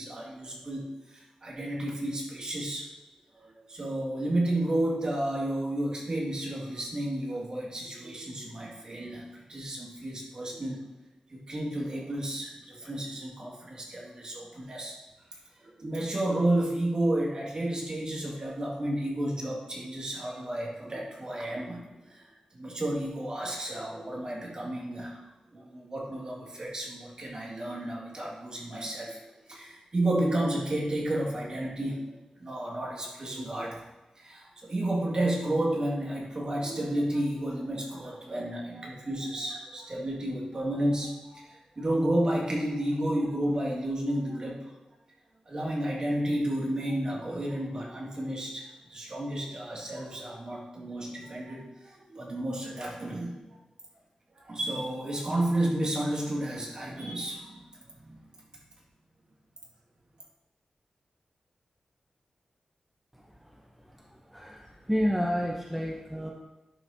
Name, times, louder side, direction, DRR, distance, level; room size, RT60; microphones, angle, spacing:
voice 1, 0.0-2.9 3.4-10.8 11.3-15.0 15.6-25.2 25.5-29.2 29.5-32.1 32.4-33.8 34.2-44.7 45.5-53.4 54.3-57.6 58.0-58.2, right 1 dB, 40° right, -3 dB, 1.9 m, -31 dB
voice 2, 64.3-66.3, equal, 5° right, -1 dB, 0.7 m, -30 dB
10.5 x 5.9 x 2.7 m, 1.0 s
wide cardioid pair, 115°, 2 cm